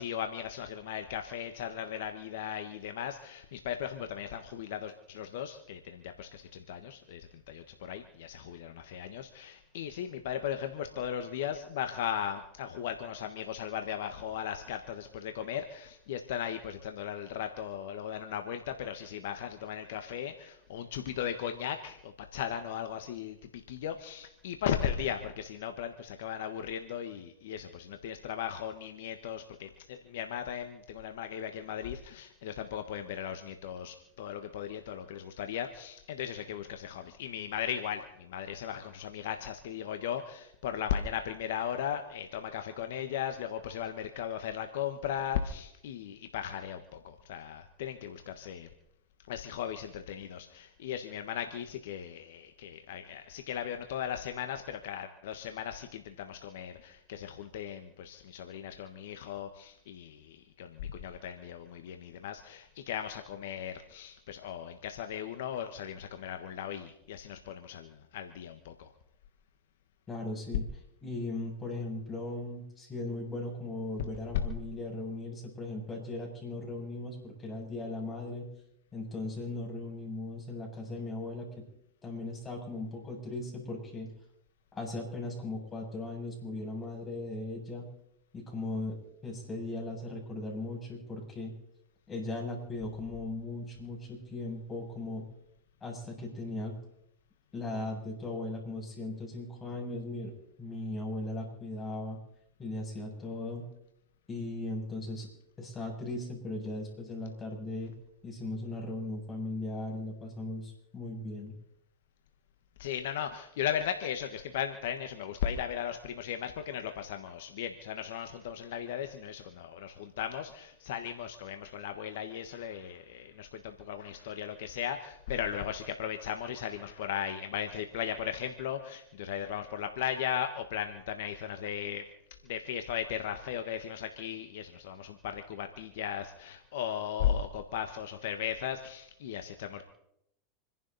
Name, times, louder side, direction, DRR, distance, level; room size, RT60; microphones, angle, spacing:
voice 1, 0.0-48.7 49.3-68.9 112.8-132.0 132.4-139.8, left 9 dB, 70° left, 7 dB, 1.3 m, -37 dB
voice 2, 70.1-70.7 71.0-78.4 78.9-81.5 82.0-84.1 84.7-87.9 88.3-89.0 89.2-91.5 92.1-95.2 95.8-96.7 97.5-100.3 100.6-102.2 102.6-103.6 104.3-105.3 105.6-107.9 108.2-111.6, left 2 dB, 25° left, -2 dB, 7.2 m, -38 dB
27.5 x 11.0 x 4.1 m, 0.77 s
hypercardioid pair, 95°, 0 cm